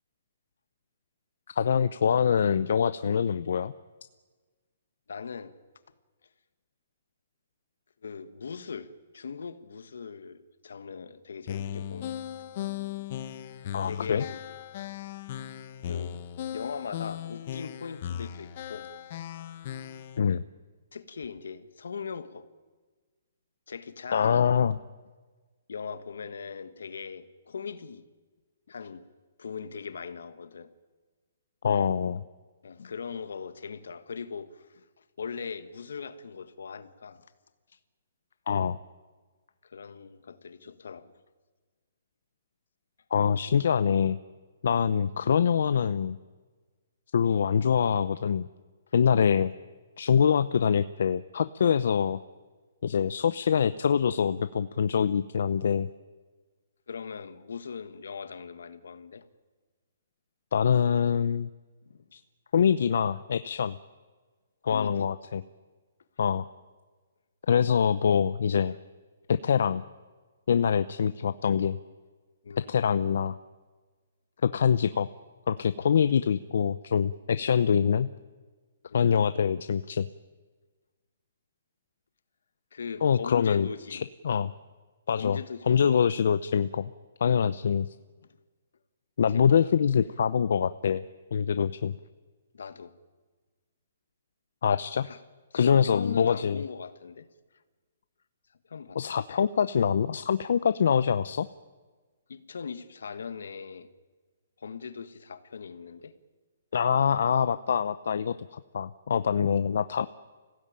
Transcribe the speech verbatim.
가장 좋아하는 영화 장르는 뭐야? 나는 그 무술, 중국 무술 장르 되게 재밌게 보는 것 같아. 아, 그래? 되게 그 영화마다 웃긴 포인트들도 있고, 음. 특히 이제 성룡법, 제키 찬 아, 영화 보면은 되게 코미디한 부분이 되게 많이 나오거든. 어, 그냥 그런 거 재밌더라. 그리고 원래 무술 같은 거 좋아하니까 아, 그런 것들이 좋더라고. 아, 신기하네. 난 그런 영화는 별로 안 좋아하거든. 옛날에 중고등학교 다닐 때 학교에서 이제 수업 시간에 틀어줘서 몇 번 본 적이 있긴 한데 그러면 무슨 영화 장르 많이 보는데? 나는 코미디나 액션 좋아하는 코미디? 것 같아. 어, 그래서 뭐 이제 베테랑 옛날에 재밌게 봤던 게 음, 베테랑이나 극한 직업 그렇게 코미디도 있고 좀 액션도 있는 그런 음. 영화들 재밌지. 그 어, 그러면 범죄도시, 최, 어, 맞아. 범죄도시 봤어? 범죄도시도 재밌고 당연하지. 나 모든 재밌더라, 시리즈 되게. 다 본 것 같아. 범죄도시. 나도. 아, 진짜? 그중에서 사 편은 뭐가 안 본 제일 것 같은데? 사 편 봤나? 사 편까지 나왔나? 삼 편까지 나오지 않았어? 이천이십사 년에 범죄도시 사 편이 있는데? 아, 아, 맞다, 맞다. 이것도 봤다. 어, 맞네. 나 다,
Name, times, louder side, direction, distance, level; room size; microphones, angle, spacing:
voice 1, 1.6-3.7 13.7-14.2 20.2-20.4 24.1-24.8 31.6-32.2 38.5-38.8 43.1-44.2 44.6-46.2 47.1-48.5 48.9-49.5 50.0-52.2 52.8-55.9 60.5-61.5 62.1-62.2 62.5-63.8 64.6-65.4 66.2-66.4 67.5-68.7 69.3-69.8 70.5-71.8 72.7-73.4 74.4-75.1 75.5-78.1 78.9-80.1 83.0-84.5 85.1-85.4 85.7-86.9 87.2-87.9 89.2-91.0 91.3-91.9 94.6-95.1 95.5-96.6 98.9-101.5 106.7-110.1, left 7 dB, 65° left, 0.7 m, -24 dB
voice 2, 5.1-5.5 8.0-12.2 13.8-14.4 15.8-16.2 16.5-18.9 20.9-22.5 23.7-24.5 25.7-28.1 28.7-29.0 29.4-30.7 32.6-37.2 39.6-41.1 56.9-59.3 61.8-62.1 64.7-65.1 65.3-65.5 72.4-72.7 78.9-79.3 82.7-84.0 85.2-86.0 87.3-87.4 89.3-89.7 92.5-92.9 95.0-95.2 95.5-97.3 98.7-99.2 102.3-103.9 104.6-106.1, left 6 dB, 80° left, 1.6 m, -40 dB
sound 1, 11.5-20.2, left 10 dB, 40° left, 1.1 m, -37 dB
26.0 x 16.5 x 8.9 m
hypercardioid pair, 160°, 0 cm